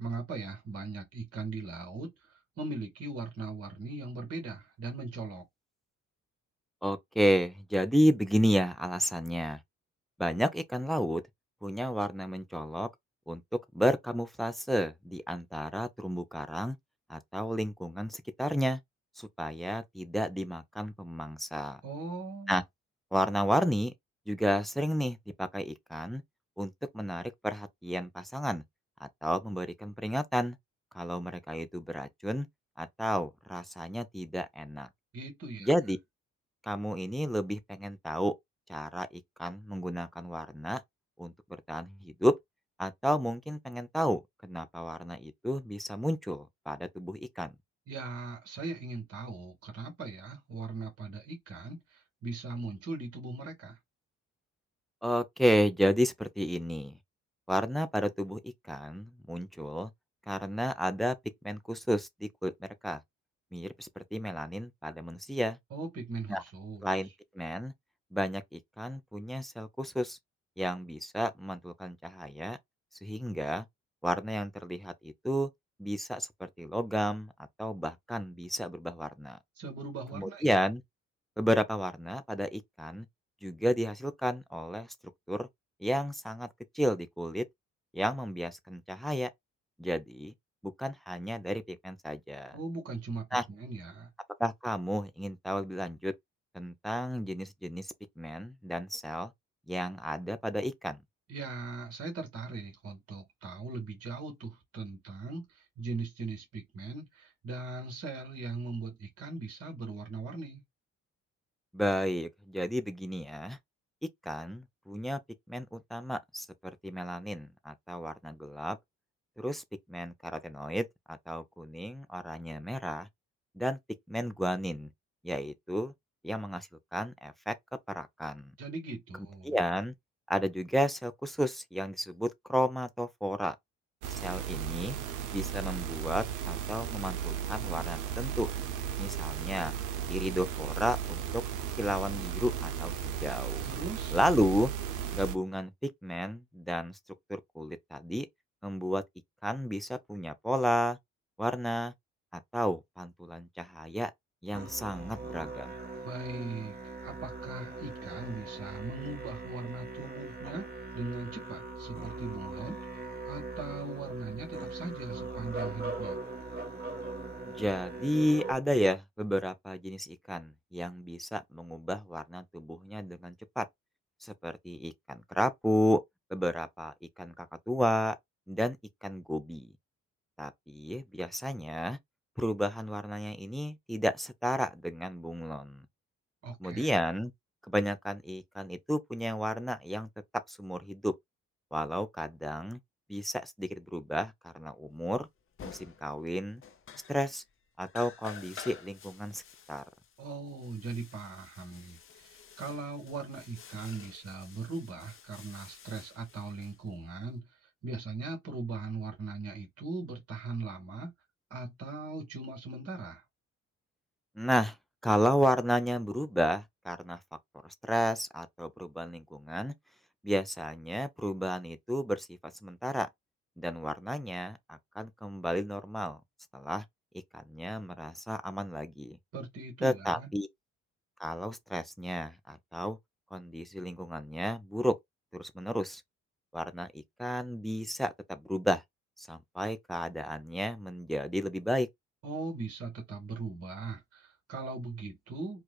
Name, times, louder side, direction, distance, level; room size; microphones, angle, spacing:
voice 1, 0.0-5.4 21.8-22.5 35.1-35.7 47.9-53.8 65.7-66.9 79.6-80.5 92.5-94.1 101.3-110.6 128.6-129.5 143.6-144.2 156.0-166.2 186.4-186.9 200.2-207.5 207.8-211.1 211.5-213.2 229.3-230.3 242.2-245.6, right 3 dB, 55° right, 1.8 m, -39 dB
voice 2, 6.8-9.6 10.2-11.2 11.6-12.9 13.3-13.4 13.7-16.8 17.1-18.8 19.2-21.8 22.5-22.6 23.1-23.9 24.3-26.2 26.6-28.6 29.0-30.6 30.9-32.5 32.8-34.9 35.6-36.0 36.6-38.3 38.7-40.8 41.2-41.3 41.7-42.3 42.8-47.5 55.0-57.0 57.5-59.9 60.3-61.2 61.4-63.0 63.5-65.6 66.3-66.4 66.8-67.1 67.3-67.7 68.1-70.2 70.6-72.6 73.0-73.6 74.0-75.5 75.8-77.3 77.6-79.4 80.1-80.8 81.4-83.1 83.4-84.9 85.3-85.5 85.8-86.5 86.7-87.4 87.9-89.3 89.8-90.3 90.6-92.6 93.3-93.4 94.4-96.1 96.5-99.3 99.7-101.0 111.7-113.6 114.0-115.2 115.5-118.8 119.4-119.6 119.9-123.1 123.6-123.8 124.1-124.9 125.2-125.9 126.2-127.6 127.9-128.5 129.4-129.9 130.3-133.6 134.1-135.0 135.3-138.5 139.0-139.7 140.1-141.4 141.8-143.7 144.1-144.7 145.1-147.0 147.3-148.3 148.6-149.0 149.4-151.0 151.4-151.9 152.5-154.1 154.4-155.7 167.5-173.7 174.2-176.0 176.3-178.1 178.5-178.8 179.0-179.7 180.4-182.0 182.4-185.9 186.6-187.3 187.6-190.1 190.5-191.1 191.7-192.8 193.1-195.3 195.6-196.6 197.1-197.4 197.8-199.4 199.7-199.8 214.4-214.8 215.0-217.2 217.6-219.7 220.2-222.3 222.6-223.1 223.6-226.2 226.5-226.8 227.3-229.2 229.8-230.5 231.2-233.0 233.3-234.9 235.3-236.0 236.5-238.8 239.2-241.9, equal, ahead, 0.6 m, -32 dB
sound 1, 134.0-145.4, right 9 dB, 85° right, 0.6 m, -35 dB
Musical instrument, 154.5-168.5, right 3 dB, 30° right, 1.5 m, -41 dB
sound 2, 195.2-195.3 195.6-196.3 196.6-197.5 197.8-207.3, left 8 dB, 45° left, 0.7 m, -50 dB
4.6 x 2.4 x 2.3 m
cardioid pair, 90°, 30 cm